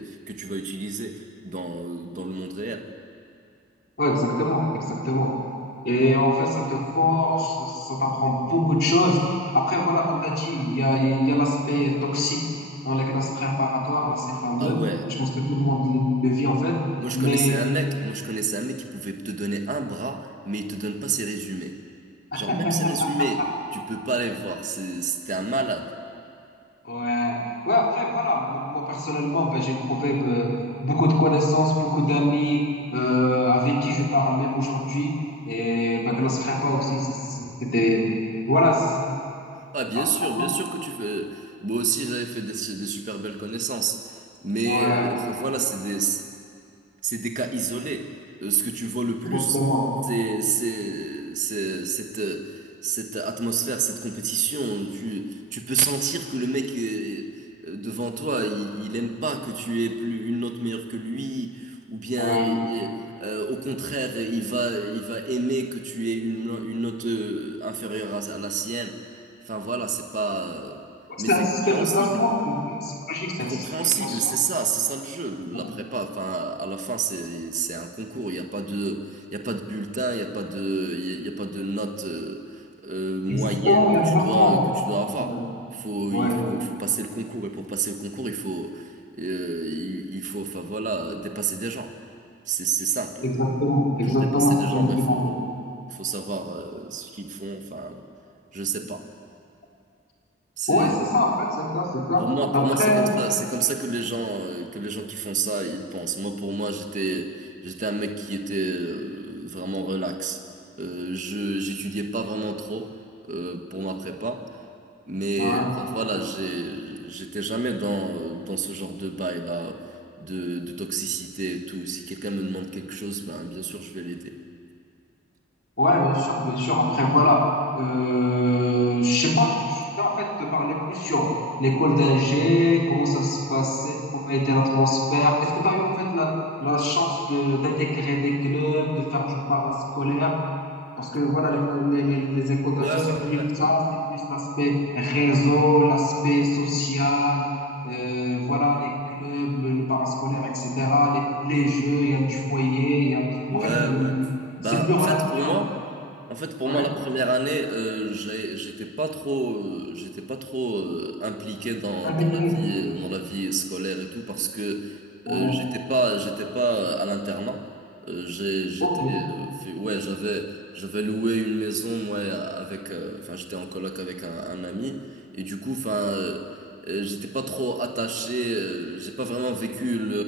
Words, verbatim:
que tu vas utiliser dans, dans le monde réel. Ouais, exactement, exactement. Et en fait, ça te forge, ça t'apprend beaucoup de choses. Après, voilà, comme tu as dit, il y a, il y a l'aspect toxique dans les classes préparatoires, là, c'est Ah fameux. Je pense ouais. que tout le monde le le vit, en fait. Moi je connaissais un Mais mec, moi je connaissais un mec qui pouvait te donner un bras, mais il te donne pas ses résumés. Genre même ses résumés, tu peux pas les voir. C'est- C'était un malade. ouais, ouais, après, voilà, moi personnellement, ben, j'ai trouvé que beaucoup de connaissances, beaucoup d'amis euh, avec qui je parle même aujourd'hui. Et ben, classe prépa aussi, c'était, voilà, c'est- Ah bien ah, sûr, bien sûr que tu fais. Moi aussi j'avais fait des, des super belles connaissances. Mais euh, ouais, voilà, c'est des, c'est des cas isolés. Euh, ce que tu vois le plus, exactement. c'est c'est- c'est cette, euh, cette atmosphère, cette compétition. Tu, tu peux sentir que le mec euh, devant toi, il, il aime pas que tu aies plus une note meilleure que lui, ou bien Ouais, euh, au contraire, il va, il va aimer que tu aies une, no- une note euh, inférieure à, à la sienne. Enfin voilà, c'est pas. euh, Mais c'est un c'est système de compréhensible. classement euh, psychologique, c'est C'est un système de compréhensible, c'est classement. ça, c'est ça le jeu. La prépa, enfin, à la fin, c'est, c'est un concours. Il n'y a pas de, il y a pas de bulletin, il n'y a pas de, il y a, il y a pas de note euh, euh, Exactement, moyenne il y que a tu dois, que tu dois avoir. Il faut, il faut, il ouais, faut passer le concours. Et pour passer le concours, il faut, euh, il, il faut, enfin voilà, dépasser des gens. C'est, c'est simple. exactement, Pour dépasser des exactement, gens, ben, exactement. faut, faut savoir euh, ce qu'ils font. Enfin, je sais pas. Ouais, c'est C'est, ça, en fait, c'est ça, c'est Pour ça. moi, pour moi, c'est comme Après, ça, c'est comme ça que les gens, euh, que les gens qui font ça, ils pensent. Moi, pour moi, j'étais, j'étais un mec qui était euh, vraiment relax. Euh, je, j'étudiais pas vraiment trop euh, pour ma prépa, mais enfin, ouais, voilà, j'ai, j'étais jamais dans, dans ce genre de bail là, de, de toxicité et tout. Si quelqu'un me demande quelque chose, ben bien sûr, je vais l'aider. ouais, bien sûr, bien sûr. Après, voilà. Euh, je sais pas, je voulais en fait te parler plus sur l'école d'ingé, comment ça se passait, comment était l'atmosphère. Est-ce que tu as eu en fait la, la chance de d'intégrer des clubs, de faire du parascolaire? Parce que voilà, les, les, les écoles Ouais, d'ingé, c'est ouais, plus ouais. ça, c'est plus l'aspect réseau, l'aspect social, euh, voilà, les clubs, le, le parascolaire, et cetera. Les, les jeux, il y a du foyer, il y a... En fait, Ouais, ouais. euh, c'est Ben, plus en fait, pour orienté. moi, en fait, pour moi, la Ouais, première année, euh, j'ai- j'étais pas trop, euh, j'étais pas trop euh, impliqué dans, dans la intégré. vie, dans la vie scolaire et tout parce que euh, j'étais Ouais, pas, j'étais pas à l'internat. Euh, j'ai, j'étais, ok. euh, fait- ouais, j'avais, j'avais loué une maison, moi, avec, euh, enfin, j'étais en coloc avec un, un ami et du coup, enfin, euh, euh, j'étais pas trop attaché, euh, j'ai pas vraiment vécu le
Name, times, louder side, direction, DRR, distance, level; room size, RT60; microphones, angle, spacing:
voice 1, 0.0-2.9 14.6-15.1 17.0-21.8 22.3-25.9 39.7-46.2 47.0-48.1 48.4-49.6 50.1-57.3 57.6-69.2 69.4-70.8 71.2-72.3 73.4-85.4 85.7-91.9 92.5-93.3 94.0-95.5 95.9-98.0 98.5-99.1 100.6-101.0 101.3-101.4 102.2-110.4 110.8-112.9 113.2-114.5 115.1-119.9 120.2-124.4 142.8-143.5 153.5-154.2 154.6-155.8 156.3-165.0 165.2-167.7 168.0-175.1 175.3-176.5 176.8-180.2, right 3 dB, 40° right, 6 dB, 1.6 m, -29 dB
voice 2, 4.0-5.5 5.8-9.2 9.5-12.5 12.8-16.8 17.1-17.7 22.3-23.1 23.4-23.5 26.8-35.2 35.5-38.1 38.5-39.2 40.0-40.5 44.7-45.1 49.3-49.9 62.2-62.6 71.3-74.3 83.3-84.6 85.3-85.5 86.1-86.5 93.2-95.3 100.7-103.1 115.4-115.7 125.8-136.3 136.6-140.4 141.0-147.5 147.8-154.2 154.7-155.7 156.6-156.9 162.0-162.6 165.3-165.6 168.8-169.2, left 1 dB, 55° left, 0 dB, 3.8 m, -23 dB
26.5 x 19.5 x 8.2 m, 2.4 s
head